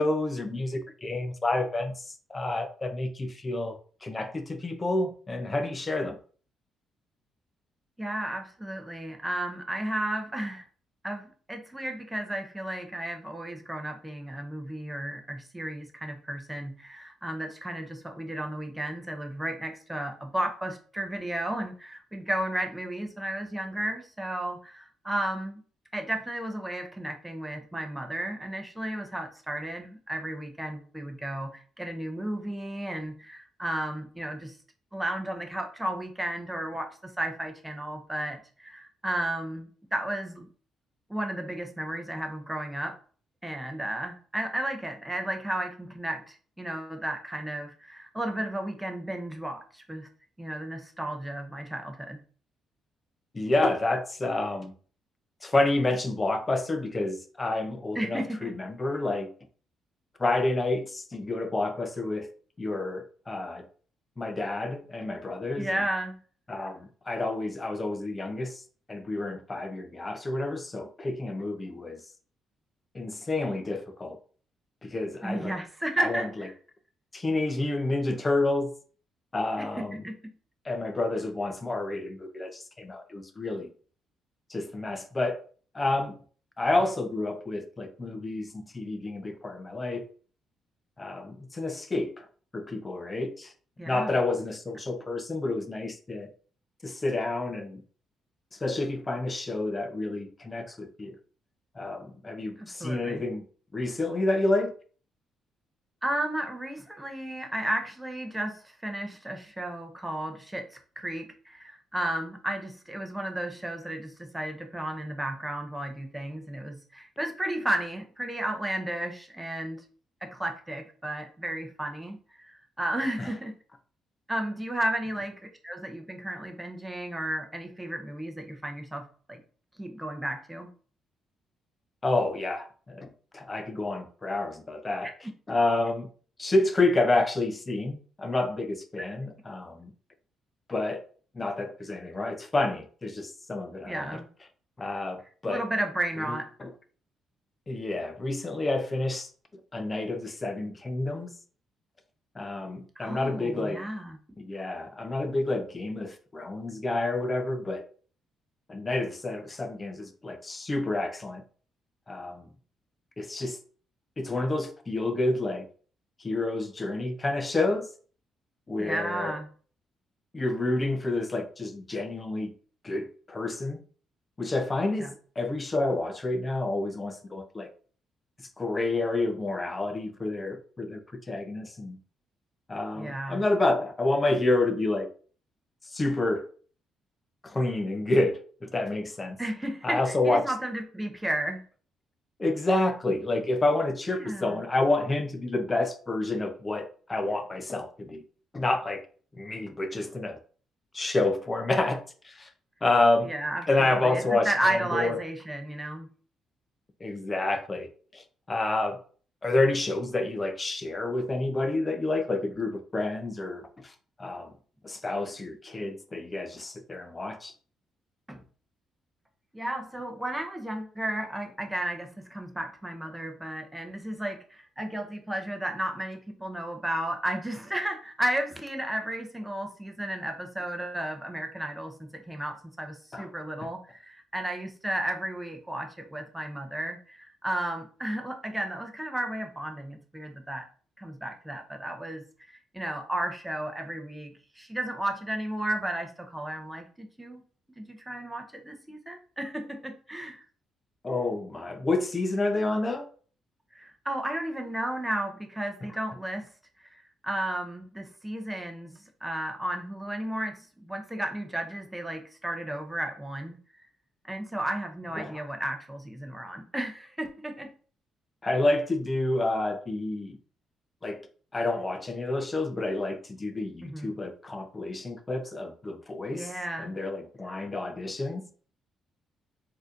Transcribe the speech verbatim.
Shows or music or games, live events, uh, that make you feel connected to people, and how do you share them? Yeah, absolutely. Um, I have, I've, it's weird because I feel like I have always grown up being a movie or, or series kind of person. Um, that's kind of just what we did on the weekends. I lived right next to a, a Blockbuster video, and we'd go and rent movies when I was younger. So um, it definitely was a way of connecting with my mother initially, was how it started. Every weekend we would go get a new movie and um, you know, just lounge on the couch all weekend or watch the Sci-Fi Channel. But um, that was one of the biggest memories I have of growing up. And uh, I, I like it. I like how I can connect, you know, that kind of a little bit of a weekend binge watch with, you know, the nostalgia of my childhood. Yeah, that's um it's funny you mentioned Blockbuster because I'm old enough to remember like Friday nights you'd go to Blockbuster with your uh my dad and my brothers and Yeah. um I'd always I was always the youngest and we were in five year gaps or whatever, so picking a movie was insanely difficult because I like Yes. I wanted like Teenage Mutant Ninja Turtles. Um and my brothers would want some R-rated movie that just came out. It was really just a mess. But um, I also grew up with like movies and T V being a big part of my life. Um, it's an escape for people, right? Not that Yeah. I wasn't a social person, but it was nice to to sit down and especially if you find a show that really connects with you. Um, have you seen Absolutely. anything recently that you like? Um, recently, I actually just finished a show called Schitt's Creek. Um, I just it was one of those shows that I just decided to put on in the background while I do things, and it was it was pretty funny, pretty outlandish and eclectic, but very funny. Uh, um, do you have any like shows that you've been currently binging, or any favorite movies that you find yourself like keep going back to? Oh yeah, uh, I could go on for hours about that. Um, Schitt's Creek, I've actually seen. I'm not the biggest fan, um, but not that there's anything wrong. It's funny. There's just some of it I don't Yeah, like. Uh, a little but bit of brain re- rot. yeah, recently I finished A Night of the Seven Kingdoms. Um, I'm not a big Oh like, yeah. yeah, I'm not a big like Game of Thrones guy or whatever, but A Night of the Seven, Seven Kingdoms is like super excellent. Um, it's just it's one of those feel good like hero's journey kind of shows where Yeah. you're rooting for this like just genuinely good person, which I find Yeah. is every show I watch right now always wants to go into like this gray area of morality for their for their protagonists, and um, I'm Yeah. not about that. I want my hero to be like super clean and good, if that makes sense. I also You just watch want them to be pure. exactly like if I want to cheer for Yeah. someone, I want him to be the best version of what I want myself to be, not like me, but just in a show format. Um, Yeah, and I've absolutely. It's also like watched that Andor. idolization, you know? Exactly. Uh, are there any shows that you like share with anybody that you like, like a group of friends or um, a spouse or your kids that you guys just sit there and watch? Yeah, so when I was younger, I, again, I guess this comes back to my mother, but and this is like a guilty pleasure that not many people know about. I just I have seen every single season and episode of American Idol since it came out since I was super little, and I used to every week watch it with my mother. Um, again, that was kind of our way of bonding. It's weird that that comes back to that, but that was, you know, our show every week. She doesn't watch it anymore, but I still call her. I'm like, did you did you try and watch it this season? Oh my! What season are they on though? Oh, I don't even know now because they don't list um the seasons uh on Hulu anymore. It's once they got new judges, they like started over at one. And so I have no idea Wow. what actual season we're on. I like to do uh, the like. I don't watch any of those shows, but I like to do the Mhm. YouTube like compilation clips of The Voice Yeah. and their like blind auditions.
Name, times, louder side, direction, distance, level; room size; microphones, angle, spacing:
voice 1, 0.0-2.0 2.3-6.2 53.3-54.7 55.4-59.3 60.2-62.3 62.6-63.7 64.2-65.8 66.5-68.6 68.9-72.0 72.9-74.2 74.8-75.6 76.0-76.5 77.1-78.7 79.3-80.0 80.6-83.7 84.5-85.4 85.7-86.2 86.6-90.1 91.0-92.3 92.5-93.5 93.9-96.3 96.8-97.8 98.6-101.2 101.8-103.4 103.7-104.7 123.2-123.3 132.0-135.1 135.5-136.1 136.4-139.9 140.7-141.1 141.3-144.2 144.8-145.6 146.3-146.7 147.7-151.3 152.4-153.8 154.4-157.9 158.7-161.4 162.1-162.5 163.2-163.6 164.2-165.7 166.2-167.9 168.7-169.4 170.3-172.5 172.8-173.8 174.4-177.7 178.6-182.0 182.7-185.1 185.8-186.5 187.4-189.4 189.8-190.5 192.4-198.2 198.5-199.0 199.3-200.4 200.9-202.5 202.8-203.3 203.7-205.2 207.0-209.0 209.4-213.9 214.2-214.5 214.8-217.5 233.1-233.3 251.0-253.1 265.2-265.3 268.4-270.4 271.0-271.3 271.5-276.5 276.8-278.5, left 2 dB, 25° left, 0.6 m, -29 dB
voice 2, 8.0-10.7 11.0-25.6 25.9-34.6 34.9-40.5 41.1-43.0 43.4-50.1 50.4-52.2 57.9-58.5 65.6-66.2 75.2-76.5 79.6-80.2 93.8-94.2 102.6-103.2 106.0-110.7 111.0-119.8 120.2-123.5 124.3-129.4 129.8-130.7 143.8-144.3 145.5-146.5 153.0-154.2 168.8-169.5 175.0-175.1 182.9-183.4 189.4-191.6 194.2-194.6 203.2-206.1 218.3-218.4 219.5-240.7 241.0-247.4 247.8-250.4 253.7-256.5 256.8-256.9 257.2-263.6 264.3-267.7 273.8-274.1 276.3-277.0, right 1 dB, 10° right, 0.7 m, -33 dB
4.0 x 2.7 x 2.5 m
cardioid pair, 90°, 0 cm